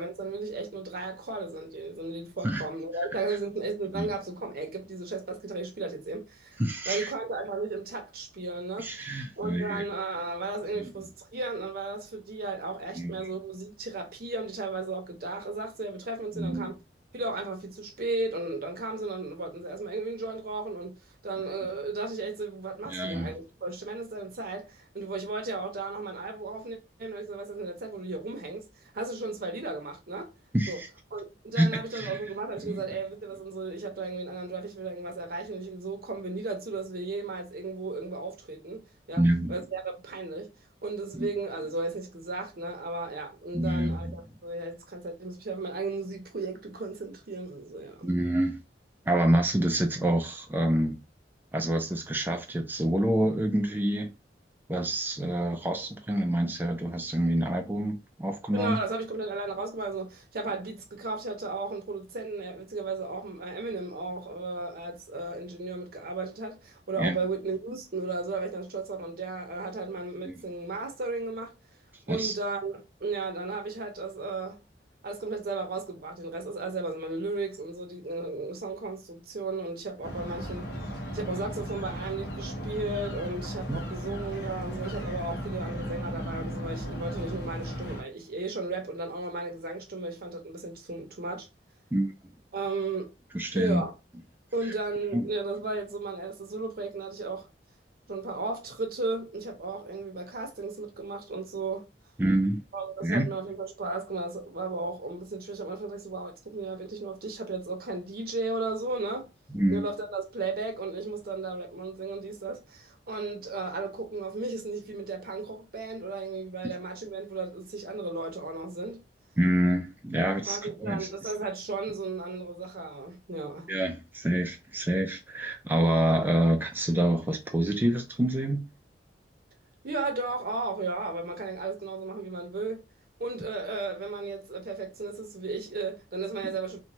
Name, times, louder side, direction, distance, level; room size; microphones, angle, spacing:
voice 1, 0.0-16.7 17.1-20.9 21.2-28.6 28.9-30.3 30.7-30.8 31.1-39.2 39.5-40.5 40.8-48.2 58.5-71.5 72.1-74.6 75.0-80.7 81.1-91.5 92.5-93.1 93.6-93.9 94.5-97.5 98.1-101.9 102.7-109.3 109.7-119.0 120.5-123.7 129.8-132.8 133.2-136.8, right 3 dB, 60° right, 0.7 m, -35 dB
voice 2, 6.6-7.1 8.8-9.9 10.7-10.9 12.9-13.2 16.3-16.7 22.9-23.3 30.5-30.9 31.6-32.2 32.6-32.8 39.2-39.5 41.2-41.3 43.5-44.2 48.0-48.6 49.1-51.0 51.5-54.1 54.7-58.8 67.0-67.2 70.3-70.4 72.1-72.3 83.7-83.8 91.9-92.1 93.3-93.8 95.1-95.3 102.2-102.6 103.0-103.3 109.5-109.9 119.4-121.3 123.7-128.6 136.4-136.5, right 1 dB, 10° right, 0.3 m, -27 dB
sound 1, 80.0-88.0, equal, 70° left, 0.9 m, -36 dB
3.0 x 2.2 x 2.7 m
head